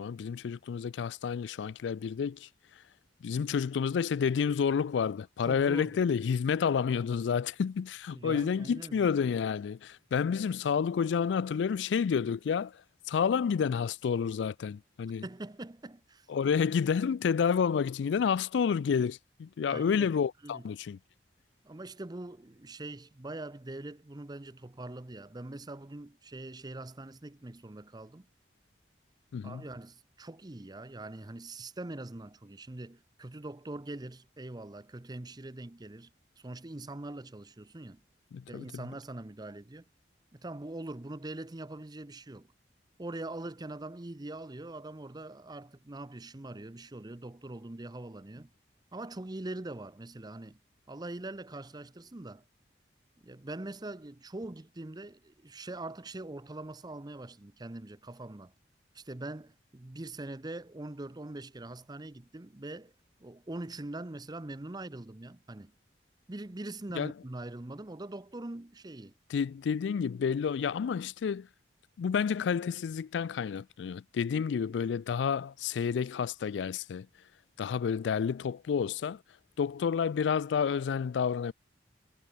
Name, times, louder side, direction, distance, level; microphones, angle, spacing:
voice 1, 0.0-2.5 3.2-12.8 13.1-15.2 16.3-21.0 29.3-29.6 38.3-38.9 66.9-67.1 69.3-71.5 72.0-77.1 77.6-79.2 79.6-81.5, left 6 dB, 85° left, 0.3 m, -30 dB
voice 2, 5.4-6.0 8.2-9.0 15.2-16.3 19.7-20.1 20.4-20.6 21.6-28.3 29.4-36.1 36.4-38.0 38.5-39.8 40.3-42.5 43.0-48.5 48.9-50.6 50.9-52.4 53.2-58.5 58.9-62.9 63.2-65.7 66.3-69.1, right 2 dB, 25° right, 0.7 m, -43 dB
head